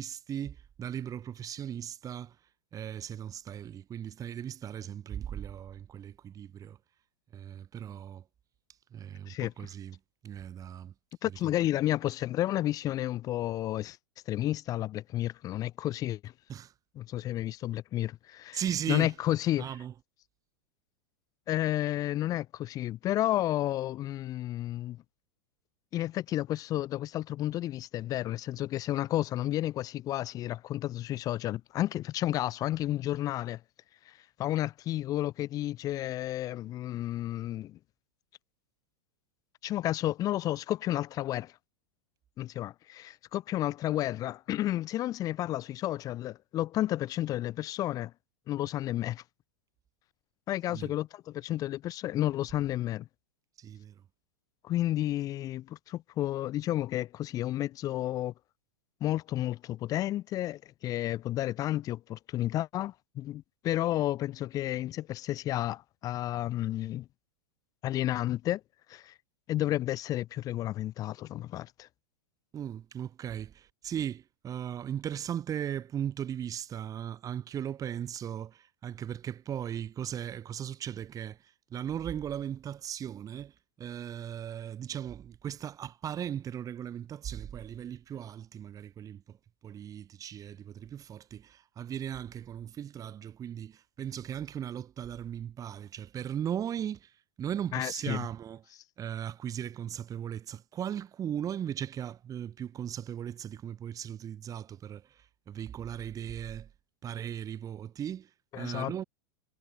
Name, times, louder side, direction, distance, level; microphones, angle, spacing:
voice 1, 0.0-2.4 2.7-6.8 7.3-8.2 8.9-10.0 10.2-10.9 16.5-16.7 18.5-19.1 19.6-19.9 50.7-50.9 53.6-54.0 72.5-89.4 89.6-98.6 99.0-106.7 107.0-109.0, right 9 dB, 25° right, 2.6 m, -37 dB
voice 2, 11.2-14.0 14.3-16.3 17.0-18.6 18.9-19.7 21.5-25.0 25.9-33.6 34.1-34.2 34.4-37.8 39.6-41.5 42.4-48.1 48.5-49.2 50.5-53.1 54.6-58.3 59.0-67.1 67.8-68.6 68.9-69.1 69.5-71.9 97.7-98.3 108.5-109.0, left 14 dB, 30° left, 0.4 m, -31 dB
hypercardioid pair, 100°, 13 cm